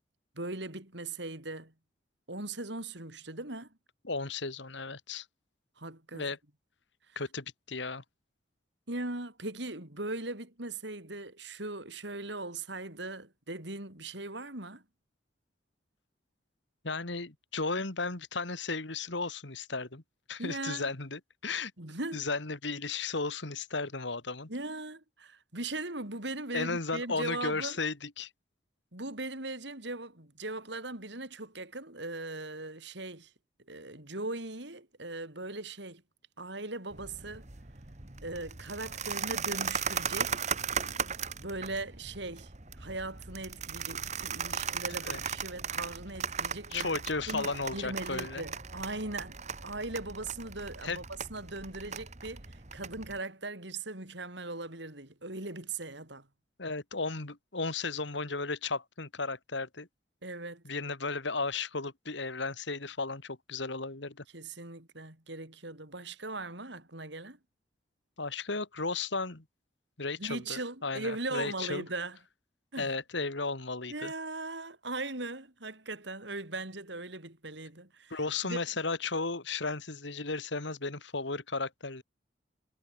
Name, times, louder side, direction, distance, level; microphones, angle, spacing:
voice 1, 0.4-1.7 2.3-3.7 5.8-6.3 8.9-14.8 20.4-20.9 21.8-22.2 24.5-27.8 28.9-33.3 33.7-36.0 36.4-37.4 38.2-40.5 41.4-42.5 42.8-47.0 47.3-56.3 60.2-60.6 64.3-67.4 70.2-72.2 72.7-72.9 73.9-78.6, right 2 dB, 65° right, 4.8 m, -39 dB
voice 2, 4.0-5.3 6.1-6.4 7.2-8.0 16.8-20.0 20.3-21.7 22.1-24.5 26.5-28.3 45.0-45.2 46.7-48.4 50.8-51.0 56.6-59.9 60.6-64.2 68.2-69.4 70.0-71.8 72.8-74.1 78.1-82.0, left 3 dB, 70° left, 2.1 m, -34 dB
sound 1, 36.9-53.2, right 6 dB, 35° right, 1.6 m, -37 dB
head